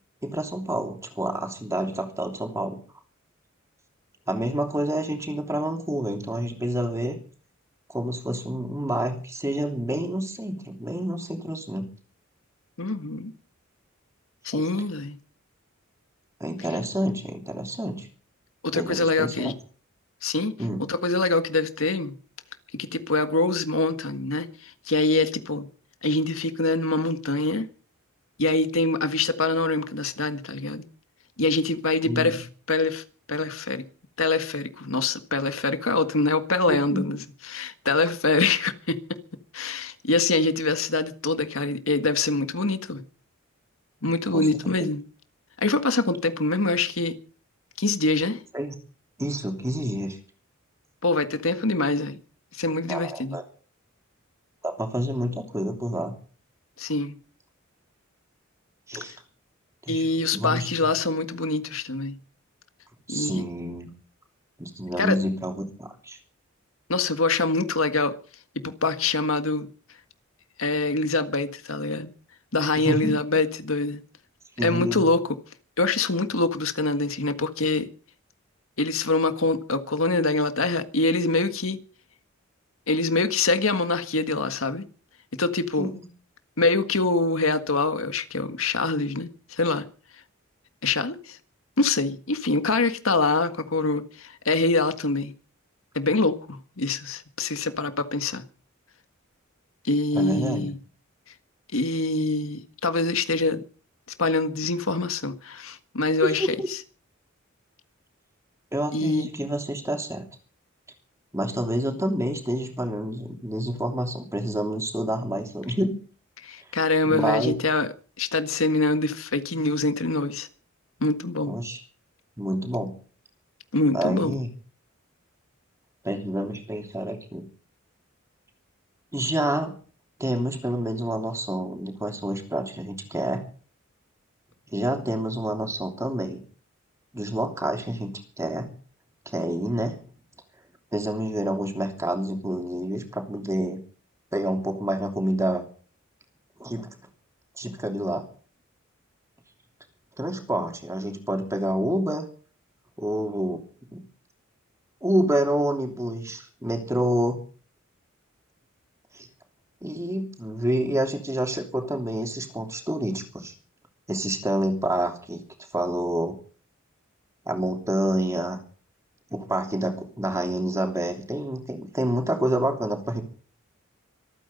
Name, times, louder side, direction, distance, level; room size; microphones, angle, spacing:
voice 1, 0.2-2.8 4.3-7.2 7.9-11.9 14.5-14.6 16.4-18.1 18.7-19.5 20.6-20.8 32.0-32.4 36.7-37.1 44.3-44.6 48.5-48.7 49.2-50.2 52.9-53.4 54.6-56.1 58.9-59.1 59.9-60.0 60.3-60.7 63.1-63.9 64.6-66.2 72.8-73.1 74.6-75.1 85.8-86.0 100.1-100.7 106.2-106.7 108.7-110.3 111.3-116.0 117.0-117.6 121.5-121.8 122.4-122.9 123.9-124.5 126.0-127.5 129.1-129.7 130.2-133.4 134.7-136.4 137.1-138.7 139.2-140.0 140.9-143.8 144.3-145.6 146.6-146.9 147.6-148.2 150.2-152.2 153.0-153.6 153.9-154.0 155.0-157.4 159.1-159.3 159.8-163.5 164.1-165.4 165.7-166.4 167.5-168.6 169.3-173.2, right 1 dB, 15° right, 3.1 m, -28 dB
voice 2, 12.8-13.3 14.4-15.2 18.6-19.5 20.2-20.5 20.9-22.1 22.7-25.7 26.0-27.7 28.4-30.9 31.4-33.0 33.3-33.8 34.2-37.2 37.5-39.2 39.5-43.0 44.0-45.0 45.6-47.2 47.8-48.4 51.0-52.2 52.5-53.4 56.8-57.2 59.1-59.2 59.9-62.2 63.1-63.4 65.0-65.2 66.9-68.1 68.6-69.7 70.6-72.1 72.5-74.0 74.6-75.4 75.8-77.9 78.8-81.8 82.9-84.8 85.3-85.9 86.6-89.8 90.8-91.4 91.8-95.3 96.0-98.4 99.8-100.8 101.7-103.6 104.2-106.8 108.9-109.3 116.4-117.9 118.2-120.5 121.0-121.5 123.7-124.4, left 3 dB, 80° left, 1.7 m, -24 dB
25.0 x 9.3 x 5.6 m
head